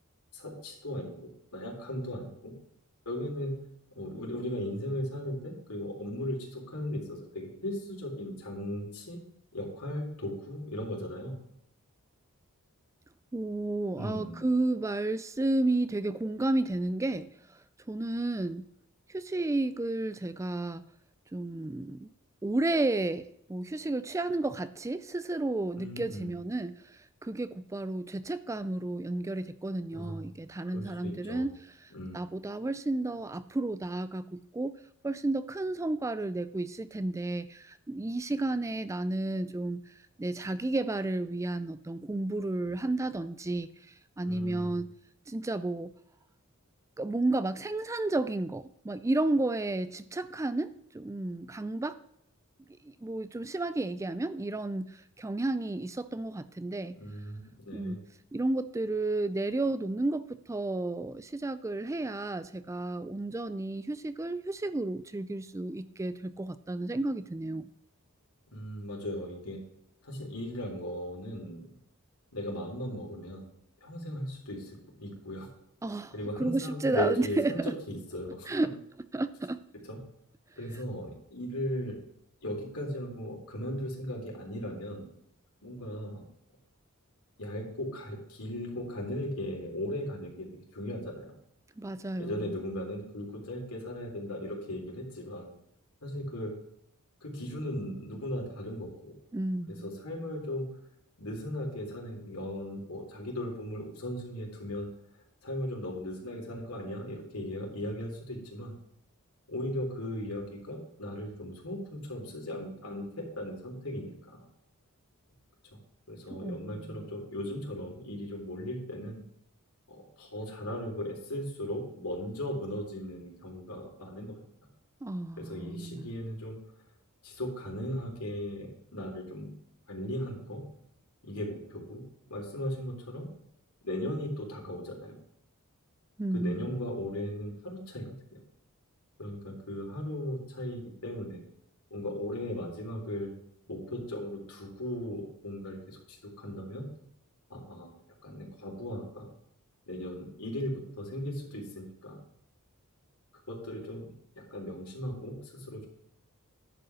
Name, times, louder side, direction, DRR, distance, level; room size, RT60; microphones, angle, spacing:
voice 1, 0.3-1.1 1.5-2.5 3.1-3.6 4.0-9.2 9.5-11.4 14.0-14.4 25.8-26.3 29.9-30.2 30.7-31.5 31.9-32.2 44.2-44.7 57.0-58.0 68.5-69.6 70.0-71.7 72.3-73.5 73.8-75.5 76.1-78.6 79.8-80.0 80.6-82.0 82.4-85.1 85.6-86.2 87.4-91.3 92.2-95.5 96.0-96.5 97.2-99.1 99.7-100.7 101.2-104.9 105.4-108.7 109.5-114.5 115.7-115.8 116.1-119.2 119.9-124.4 125.4-126.6 127.2-129.5 129.9-130.7 131.2-133.3 133.8-135.1 136.3-138.4 139.2-141.4 141.9-143.3 143.7-146.8 147.5-147.9 148.2-149.3 149.9-152.2 153.5-154.1 154.4-155.9, left 1 dB, 80° left, -1 dB, 3.6 m, -37 dB
voice 2, 13.3-18.7 19.1-20.8 21.3-22.1 22.4-31.5 31.8-34.7 35.0-44.9 45.3-45.9 47.0-52.0 52.8-57.0 57.7-58.0 58.3-67.7 75.8-76.1 76.4-77.7 78.5-78.8 79.1-79.6 91.8-92.5 99.3-99.9 116.3-117.1 125.0-126.1 136.2-136.8, right 2 dB, 15° right, 14 dB, 0.4 m, -32 dB
10.5 x 5.2 x 6.3 m, 0.75 s
head